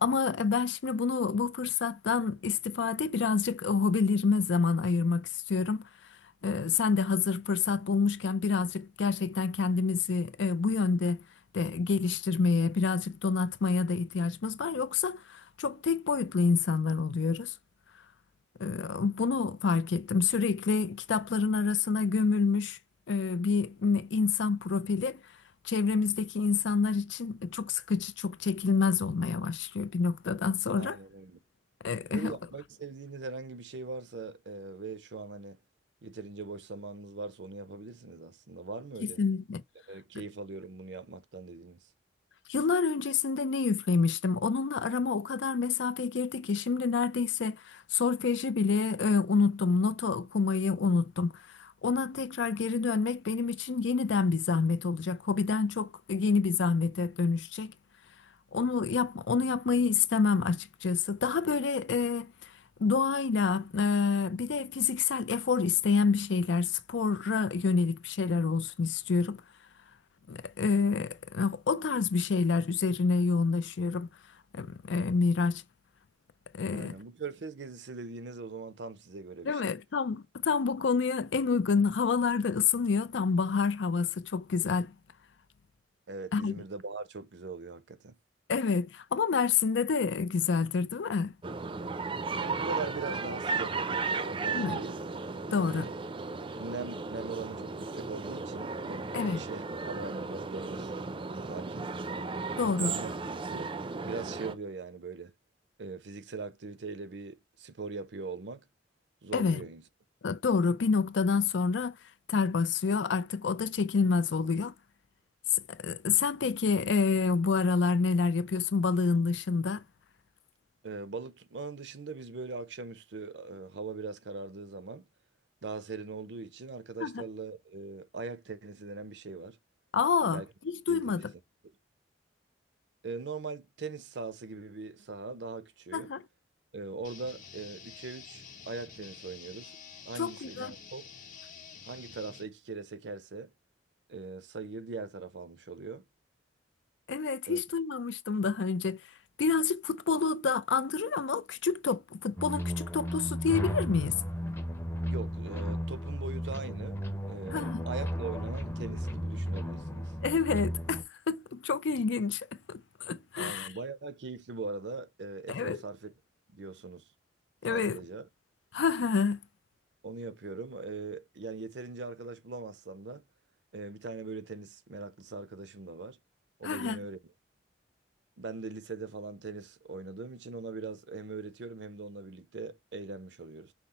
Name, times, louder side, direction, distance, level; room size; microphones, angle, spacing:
voice 1, 0.0-5.8 6.4-11.2 11.5-17.5 18.6-22.8 23.1-25.2 25.6-31.0 31.8-32.4 39.2-39.6 42.5-57.7 58.5-62.5 62.8-69.4 70.3-74.1 74.5-75.6 76.5-76.9 79.5-84.9 86.3-86.5 88.5-91.3 94.5-94.8 95.5-95.9 99.1-99.4 102.6-102.9 109.3-109.6 110.2-112.0 112.3-114.7 115.5-119.8 127.0-127.2 129.9-131.3 135.9-136.2 140.2-140.7 147.1-149.0 149.4-154.2 157.5-157.8 160.2-163.7 165.5-165.8 167.6-168.0 168.7-169.4 176.6-177.0, left 5 dB, 85° left, 0.5 m, -28 dB
voice 2, 30.8-31.4 32.1-35.6 36.0-39.2 39.9-41.8 76.7-79.7 86.1-88.2 92.4-95.0 95.6-95.9 96.6-100.9 101.4-101.9 102.8-103.1 103.5-103.7 104.0-105.3 105.8-108.7 109.2-109.8 120.8-125.1 125.6-129.6 130.2-130.5 130.9-131.2 133.0-136.1 136.7-139.8 140.1-141.1 141.9-143.5 144.1-146.0 147.5-147.6 155.0-157.0 157.3-160.1 163.4-166.1 166.5-167.1 167.6-168.3 170.0-173.2 173.7-176.2 176.6-177.2 178.4-183.7, right 3 dB, 70° right, 0.7 m, -41 dB
sound 1, 91.4-104.5, right 4 dB, 30° right, 0.5 m, -35 dB
sound 2, 137.0-142.4, left 6 dB, 45° left, 1.5 m, -49 dB
sound 3, 152.4-161.0, equal, 15° left, 0.6 m, -34 dB
5.7 x 2.0 x 4.2 m
head